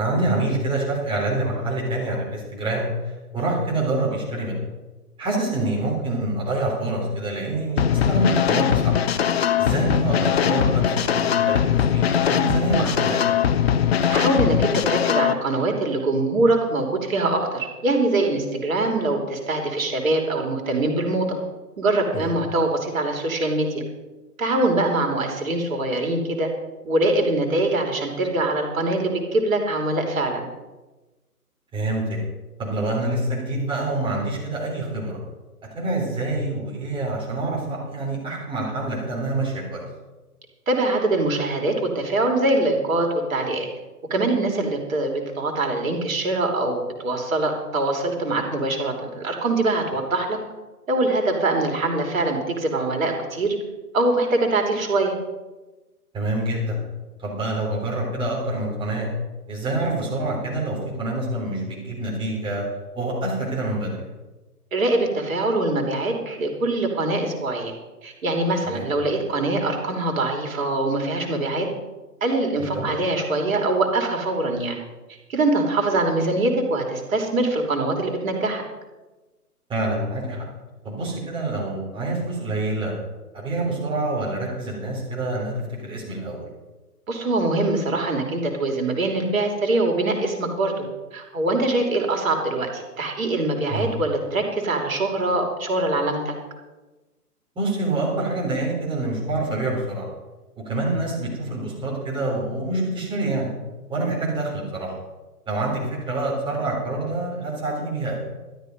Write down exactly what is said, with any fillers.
عندي عميل كده شاف إعلان لمحل تاني على الانستجرام وراح كده جرب يشتري منه. حاسس إني ممكن أضيع فرص كده لأني مش بستخدم الأدوات صح. إزاي أقدر أطور نفسي في مجال التسويق ميزانية محدودة؟ حاول إنك أنت تركز على القنوات اللي جمهورك موجود فيها أكتر، يعني زي انستجرام لو بتستهدف الشباب أو المهتمين بالموضة. جرب كمان مم. محتوى بسيط على السوشيال ميديا، تعاون بقى مع مؤثرين صغيرين كده، وراقب النتائج علشان ترجع على القناة اللي بتجيب لك عملاء فعلا. فهمتك. طب لو أنا لسه جديد بقى وما عنديش كده أي خبرة، أتابع إزاي وإيه عشان أعرف يعني أحكم على الحملة كده إنها ماشية كويس؟ تابع عدد المشاهدات والتفاعل زي اللايكات والتعليقات، وكمان الناس اللي بت- بتضغط على اللينك الشراء او بتوصلك تواصلت معاك مباشرة. الارقام دي بقى هتوضح لك لو الهدف بقى من الحملة فعلا بتجذب عملاء كتير او محتاجة تعديل شوية. تمام جدا. طب بقى لو بجرب كده أكتر من قناة، إزاي أعرف بسرعة كده لو في قناة مثلا مش بتجيب نتيجة وأوقفها كده من بدري؟ راقب التفاعل والمبيعات لكل قناة اسبوعيا، يعني مثلا لو لقيت قناة ارقامها ضعيفة وما فيهاش مبيعات، قلل الانفاق أيوه. عليها شوية او وقفها فورا. يعني كده انت هتحافظ على ميزانيتك وهتستثمر في القنوات اللي بتنجحك. فعلا معاك حق. طب بص كده، لو معايا فلوس قليلة أبيع بسرعة ولا أركز الناس كده إنها تفتكر اسمي الأول؟ بُص، هو مهم صراحة إنك أنت توازن ما بين البيع السريع وبناء اسمك برضه. هو أنت شايف إيه الأصعب دلوقتي، تحقيق المبيعات مم. والّا تركّز على شهرة شهرة لعلامتك؟ بصي، هو أكتر حاجة مضايقاني كده إني مش بعرف أبيع بسرعة، وكمان الناس بتشوف البوستات كده ومش بتشتري يعني، وأنا محتاج دخل بصراحة. لو عندك فكرة بقى تسرع القرار ده هتساعديني بيها أوي.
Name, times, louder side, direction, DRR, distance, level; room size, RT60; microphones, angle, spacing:
voice 1, 0.0-4.6 5.2-8.9 9.6-13.3 22.1-22.3 31.7-32.2 32.6-35.2 35.7-39.9 56.1-56.8 57.2-59.1 59.5-62.7 62.9-64.0 68.7-68.9 72.6-72.8 79.7-80.4 80.8-82.9 83.3-85.5 85.8-86.5 93.7-93.9 97.6-100.1 100.6-103.5 103.9-104.9 105.5-108.2, right 2 dB, 10° right, -5 dB, 3.9 m, -26 dB
sound 1, 7.8-15.3, left 9 dB, 40° left, 0.7 m, -21 dB
voice 2, 14.1-21.4 21.8-23.8 24.4-26.5 26.8-30.5 40.7-43.7 44.1-50.4 50.9-53.6 53.9-55.1 64.7-67.7 68.0-71.7 72.2-74.8 75.3-78.6 87.1-90.9 91.1-96.3, right 2 dB, 55° right, 3 dB, 3.2 m, -23 dB
13.0 x 11.5 x 5.4 m, 1.2 s
figure-of-eight pair, 130°, 47 cm